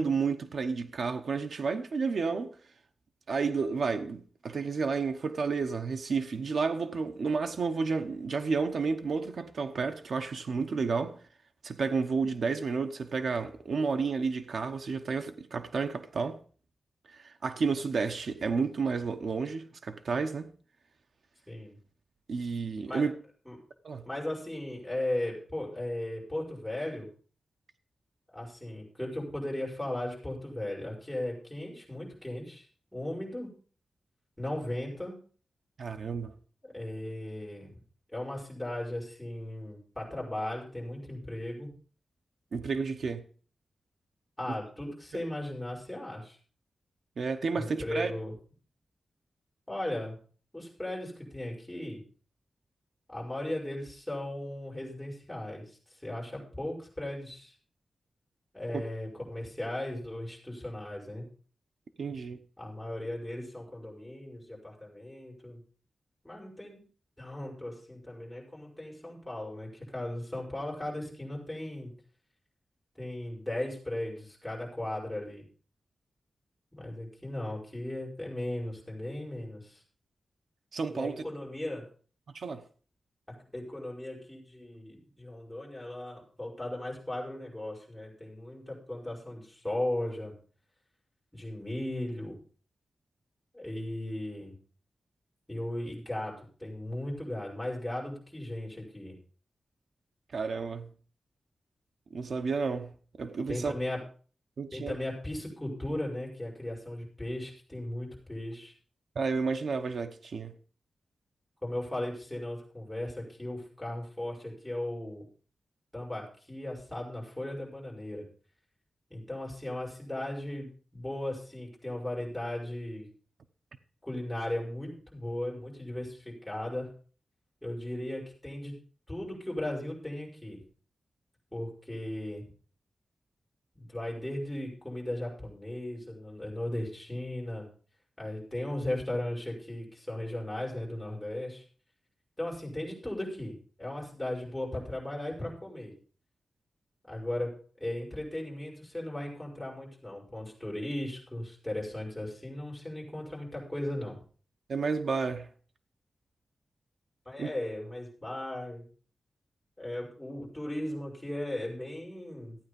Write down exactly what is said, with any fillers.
muito pra ir de carro. Quando a gente vai, a gente vai de avião. Aí vai, até que sei lá, em Fortaleza, Recife. De lá eu vou pro, no máximo eu vou de, de avião também pra uma outra capital perto, que eu acho isso muito legal. Você pega um voo de dez minutos, você pega uma horinha ali de carro, você já tá em outra, de capital em capital. Aqui no Sudeste é muito mais lo- longe, as capitais, né? Sim. E eu Mas, me... mas assim, é, pô, é, Porto Velho, assim, o que que eu poderia falar de Porto Velho? Aqui é quente, muito quente, úmido, não venta. Caramba. É, é uma cidade assim para trabalho, tem muito emprego. Emprego de quê? Ah, tudo que você imaginar, você acha. É, tem bastante prédio. Emprego. Olha, os prédios que tem aqui, a maioria deles são residenciais. Você acha poucos prédios é, comerciais ou institucionais, né? Entendi. A maioria deles são condomínios de apartamento, mas não tem tanto assim também, né? Como tem em São Paulo, né? Que cada São Paulo, cada esquina tem tem dez prédios, cada quadra ali. Mas aqui não, aqui é, é menos, tem bem menos. São E a Paulo tem. economia, Pode falar. a economia aqui de, de Rondônia, ela é voltada mais para o agronegócio, né? Tem muita plantação de soja, de milho e, e, o- e gado. Tem muito gado, mais gado do que gente aqui. Caramba, não sabia não. Eu, eu Tem pensava também que a, não tem tinha. também a piscicultura, né? Que é a criação de peixe, que tem muito peixe. Ah, eu imaginava já que tinha. Como eu falei para você na outra conversa, aqui o carro forte aqui é o tambaqui assado na folha da bananeira. Então, assim, é uma cidade boa, assim, que tem uma variedade culinária muito boa, muito diversificada. Eu diria que tem de tudo que o Brasil tem aqui, porque vai desde comida japonesa, no- nordestina, aí tem uns restaurantes aqui que são regionais, né, do Nordeste. Então, assim, tem de tudo aqui. É uma cidade boa para trabalhar e para comer. Agora, é, entretenimento você não vai encontrar muito, não. Pontos turísticos, interessantes assim, não, você não encontra muita coisa, não. É mais bar. Mas é, mas bar, é, o turismo aqui é, é bem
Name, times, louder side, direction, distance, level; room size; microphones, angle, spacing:
voice 1, 0.0-2.5 3.3-11.2 11.6-16.4 17.1-20.5 22.3-23.1 23.8-24.0 35.8-36.3 42.5-43.2 44.5-44.6 47.2-48.1 58.7-58.8 62.0-62.4 80.7-81.3 82.3-82.6 100.3-100.9 102.1-102.9 103.2-103.7 104.6-105.0 109.2-110.5 154.7-155.5 157.4-157.5, right 4 dB, 60° right, 0.9 m, -31 dB
voice 2, 21.5-21.8 22.8-23.0 23.5-23.6 24.0-27.1 28.3-32.7 32.9-33.5 34.4-35.2 36.6-37.7 38.1-41.7 44.4-46.4 47.5-48.3 49.7-50.2 50.5-52.0 53.1-55.6 56.0-57.5 58.5-61.2 62.6-65.6 66.2-66.8 67.2-71.9 73.0-75.4 76.7-79.8 80.9-81.8 83.3-90.3 91.3-92.4 93.5-94.6 95.5-99.2 103.5-104.0 104.7-108.7 111.6-115.2 115.9-118.2 119.1-123.1 124.0-126.9 127.6-128.7 129.1-130.6 131.5-132.5 133.8-137.7 138.2-141.6 142.4-145.9 147.1-147.5 147.8-154.2 157.3-158.8 159.8-162.6, left 1 dB, 5° left, 5.8 m, -37 dB
15.0 x 9.0 x 5.2 m
wide cardioid pair, 175°, 0 cm